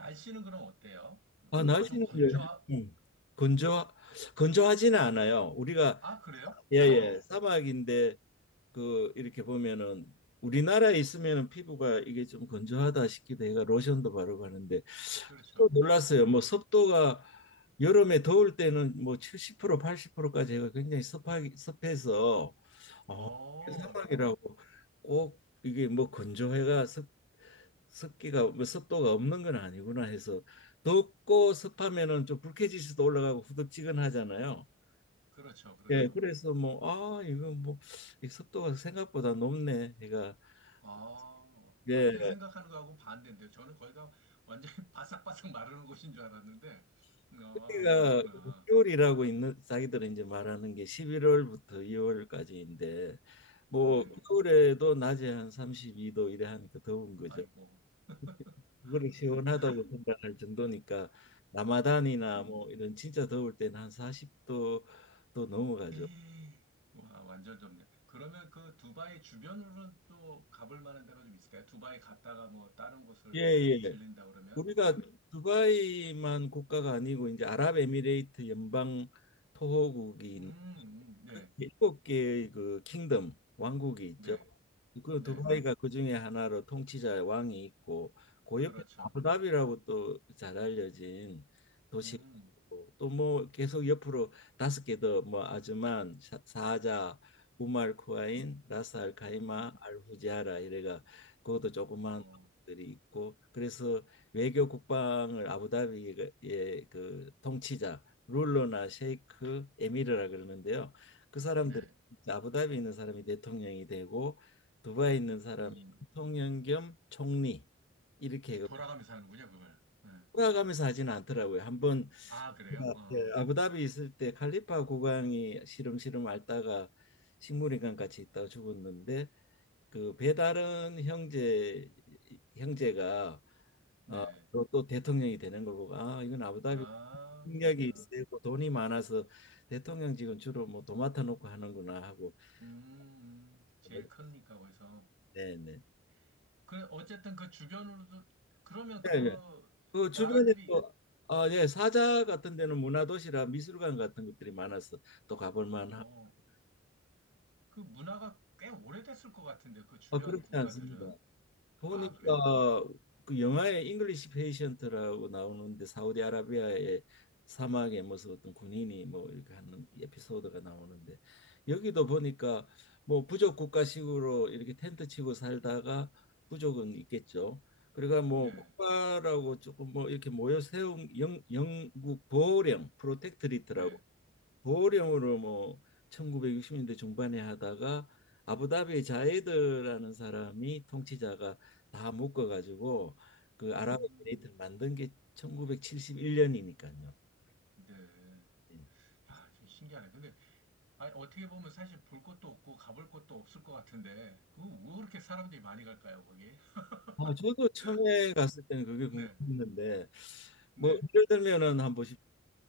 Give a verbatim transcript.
날씨는 그럼 어때요? 아, 좀 많이 날씨는 예, 건조하, 음, 건조 건조하지는 않아요. 우리가 아, 그래요? 예예 어, 사막인데 그 이렇게 보면은 우리나라에 있으면은 피부가 이게 좀 건조하다 싶기도 해가 로션도 바르고 하는데 또 그렇죠. 놀랐어요. 뭐 습도가 여름에 더울 때는 뭐 칠십 퍼센트 팔십 퍼센트까지 해가 굉장히 습하기 습해서 어 어, 사막이라고 꼭 이게 뭐 건조해가 습 습기가 뭐 습도가 없는 건 아니구나 해서 덥고 습하면은 좀 불쾌지수도 올라가고 후덥지근하잖아요. 그렇죠, 예, 그렇죠. 그래서 뭐, 아, 이거 뭐, 이 습도가 생각보다 높네. 얘가, 아, 그렇게 예, 생각하는 거하고 반대인데요. 저는 거기가 완전히 바삭바삭 마르는 곳인 줄 알았는데, 아, 여기가 그렇구나. 겨울이라고 있는, 자기들은 이제 말하는 게 십일월부터 이월까지인데, 뭐, 네네. 겨울에도 낮에 한 삼십이 도 이래 하니까 더운 거죠. 아이고, 그거를 시원하다고 생각할 정도니까, 라마단이나 뭐, 이런 진짜 더울 때는 한 사십 도도 넘어가죠. 와, 완전 좋네. 그러면 그 두바이 주변으로는 또 가볼 만한 데가 좀 있을까요? 두바이 갔다가 뭐 다른 예, 곳을 예. 들린다 그러면? 우리가 두바이만 국가가 아니고 이제 아랍에미레이트 연방 토호국이 있는 음, 음, 네, 일곱 개의 그 킹덤 왕국이 있죠. 네, 그 네. 두바이가 그 중에 하나로 통치자 왕이 있고 그 옆에 그렇죠. 아부다비라고 또 잘 알려진 도시가 음, 있고 또 뭐 계속 옆으로 다섯 개 더 뭐 아즈만, 샤- 사자, 우말 쿠아인, 라스 알 카이마, 알 후지아라 이래가 그것도 조그만 어, 들이 있고 그래서 외교 국방을 아부다비의 그 통치자 룰러나 셰이크 에미르라 그러는데요. 그 사람들이 네. 아부다비에 있는 사람이 대통령이 되고 두바이에 있는 사람이 음, 대통령 겸 총리 이렇게 해서 돌아가면서 하는군요, 그걸. 네. 돌아가면서 하지는 않더라고요. 한번 아, 그래요? 제가, 예, 어, 아부다비 있을 때 칼리파 국왕이 시름시름 앓다가 식물인간 같이 있다가 죽었는데 그 배다른 형제 형제가 어, 네. 또, 또 대통령이 되는 걸 보고 아 이건 아부다비 아, 능력이 그렇구나. 세고 돈이 많아서 대통령직은 주로 뭐 도맡아 놓고 하는구나 하고 음, 음, 제일 크니까 거기서. 네네. 그 어쨌든 그 주변으로도 그러면 네네. 그 그 주변에 나라들이 또 아, 예, 사자 같은 데는 문화도시라 미술관 같은 것들이 많아서 또 가볼 만하. 어, 그 문화가 꽤 오래됐을 것 같은데 그 아, 주변 그렇지 않습니다. 국가들은. 아, 그래요? 보니까 그 영화에 잉글리시 페이션트라고 나오는데 사우디아라비아의 사막에 무슨 어떤 군인이 뭐 이렇게 하는 에피소드가 나오는데 여기도 보니까 뭐 부족 국가식으로 이렇게 텐트 치고 살다가 부족은 있겠죠. 그러니까 뭐 네. 국가라고 조금 뭐 이렇게 모여 세운 영, 영국 보호령 프로텍트리트라고 네. 보호령으로 뭐 천구백육십 년대 중반에 하다가 아부다비 자이드라는 사람이 통치자가 다 묶어가지고 그 아랍에미레이트를 음. 만든 게 천구백칠십일 년이니까요. 네. 야, 좀 신기하네. 근데 아니, 어떻게 보면 사실 볼 것도 없고 가볼 것도 없을 것 같은데 그거 왜 그렇게 사람들이 많이 갈까요, 거기? 아, 저도 처음에 갔을 때는 그게 네. 궁금했는데 뭐 네. 예를 들면은 한번 보십시오.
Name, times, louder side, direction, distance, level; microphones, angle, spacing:
voice 1, 0.0-2.6 6.0-7.2 15.3-15.7 23.1-24.1 35.3-36.2 40.8-47.1 47.3-48.6 53.9-54.2 57.3-57.8 58.1-58.6 58.8-59.0 59.5-59.8 62.2-62.5 65.9-66.6 66.9-75.0 80.3-81.5 84.2-84.5 85.2-85.5 88.6-89.1 92.0-92.5 102.0-102.5 111.6-111.9 115.6-116.0 118.5-120.3 122.3-123.3 134.1-134.5 136.7-138.0 142.6-145.1 146.7-148.3 148.7-150.7 155.9-156.3 157.7-161.2 161.9-162.5 178.4-178.7 183.7-184.0 193.8-194.5 197.8-198.5 198.9-200.6 201.0-207.4 207.8-208.0 209.1-209.4 210.8-211.0, right 2 dB, 90° right, 5.9 m, -48 dB
voice 2, 1.5-2.8 3.4-6.0 6.7-8.2 8.7-10.1 10.4-15.3 15.6-17.3 17.8-22.5 22.8-23.3 23.7-24.5 25.0-25.3 25.6-27.1 27.4-27.6 27.9-30.6 30.8-34.6 35.9-40.3 41.9-42.3 47.7-48.3 48.7-53.2 53.7-57.4 58.8-61.1 61.5-65.0 65.3-66.1 73.3-74.0 74.6-75.0 75.3-79.1 79.6-80.5 81.6-84.4 84.9-88.1 88.5-88.7 89.0-91.4 91.9-92.2 92.7-97.2 97.6-102.2 102.7-104.0 104.3-108.0 108.3-110.9 111.3-111.8 112.3-114.3 114.8-115.7 116.2-117.6 118.2-118.7 120.3-122.3 122.7-126.9 127.4-129.3 129.9-132.2 132.6-133.4 134.1-136.9 137.5-139.3 139.7-142.3 145.3-145.8 149.0-149.4 149.9-150.9 151.3-154.9 155.3-156.0 160.1-161.1 161.8-163.0 163.3-167.0 167.6-171.2 171.7-172.7 173.1-176.1 176.5-177.6 177.9-178.5 178.8-183.9 184.6-185.8 186.1-188.1 188.5-191.6 191.9-193.1 193.6-195.1 195.4-197.1 198.7-198.9 207.2-210.5 210.8-212.2, left 3 dB, 65° left, 1.7 m, -32 dB
head